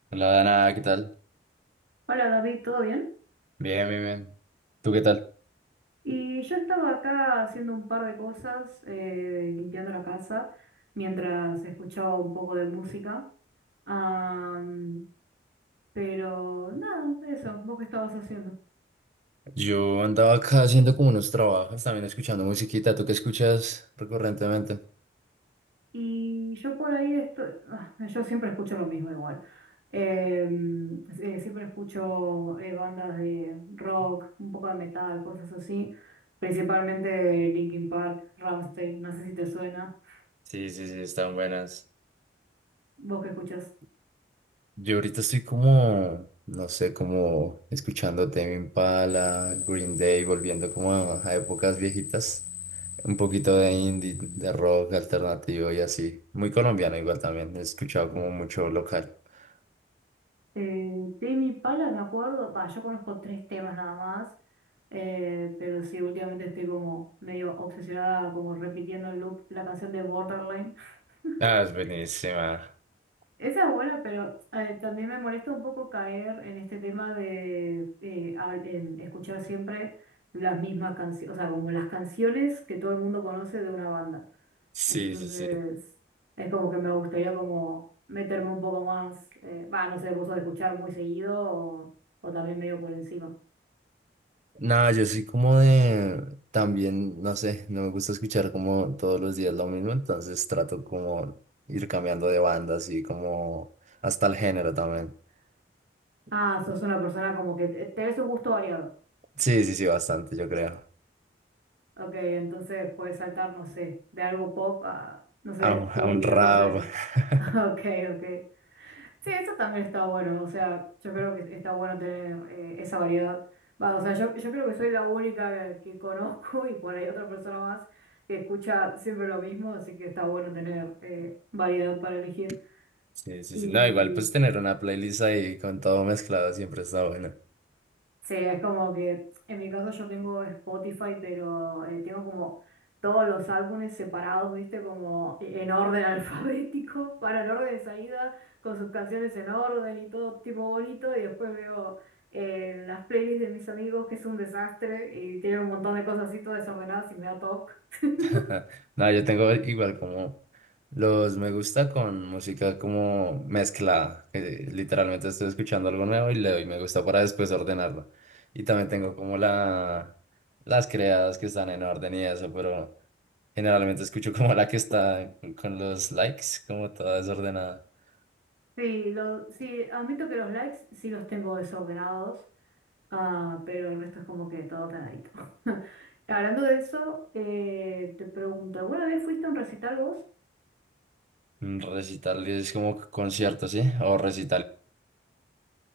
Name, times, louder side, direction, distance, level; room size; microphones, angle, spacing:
voice 1, 0.1-1.1 3.6-4.3 4.8-5.2 19.5-24.8 40.5-41.8 44.8-52.4 53.0-59.1 71.4-72.7 84.8-85.5 94.6-101.3 101.7-103.7 104.0-105.1 109.4-110.8 115.6-117.5 133.3-137.3 158.3-158.6 159.0-160.4 160.9-168.0 168.5-170.1 170.7-172.9 173.6-177.8 191.6-194.6, right 2 dB, 40° right, 1.1 m, -25 dB
voice 2, 2.1-3.0 6.0-10.5 10.9-13.2 13.9-15.0 15.9-18.5 25.9-29.7 29.9-36.1 36.4-40.2 43.0-43.6 60.5-64.3 64.9-70.9 71.2-71.4 73.4-79.9 80.3-84.2 84.9-85.8 86.4-87.8 88.1-89.2 89.4-91.9 92.2-93.3 106.3-108.9 112.0-115.2 115.4-116.8 117.4-118.4 118.8-123.4 123.8-127.8 128.3-132.5 133.5-134.2 138.3-139.2 139.5-142.5 143.0-148.3 148.6-151.9 152.3-157.6 158.0-158.4 178.8-180.7 181.0-182.3 183.1-190.2, right 2 dB, 70° right, 5.0 m, -31 dB
sound 1, 49.1-54.5, left 10 dB, 55° left, 2.1 m, -35 dB
12.5 x 12.5 x 6.4 m
head